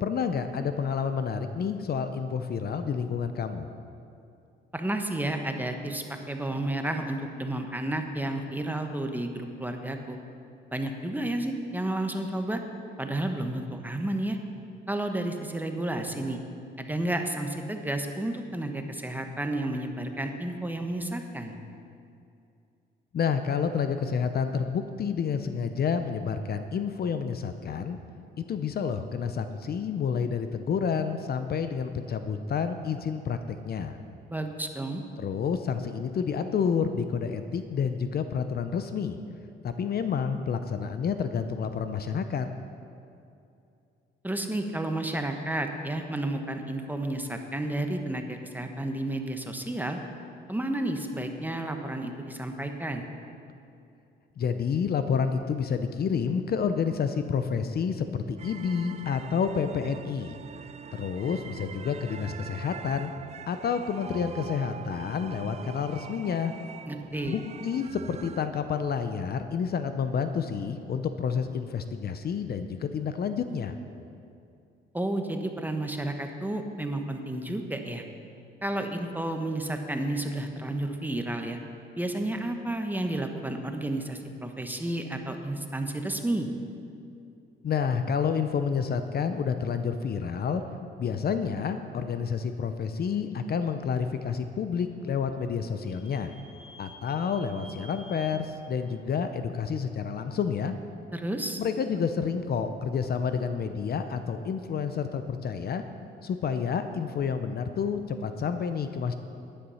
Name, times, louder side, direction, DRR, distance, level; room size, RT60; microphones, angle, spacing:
voice 1, 0.0-3.7 23.1-28.0 28.4-34.0 35.2-39.2 39.6-42.5 54.4-60.4 60.9-63.1 63.5-66.5 67.3-73.8 87.6-90.6 91.0-96.3 96.8-100.7 101.6-105.8 106.2-109.1, left 6 dB, 50° left, 9 dB, 0.7 m, -29 dB
voice 2, 4.7-10.2 10.7-12.6 13.0-14.4 14.9-16.4 16.8-21.5 34.3-35.0 44.2-50.0 50.5-53.0 66.9-67.4 74.9-78.0 78.6-81.6 82.0-86.5 101.1-101.6, right 1 dB, 10° right, 5 dB, 1.1 m, -31 dB
sound 1, 58.4-68.5, right 7 dB, 35° right, 0.4 m, -44 dB
Vehicle / Squeak, 94.5-100.1, left 1 dB, 35° left, 2.0 m, -52 dB
10.5 x 10.0 x 5.7 m, 2.5 s
cardioid pair, 90°, 20 cm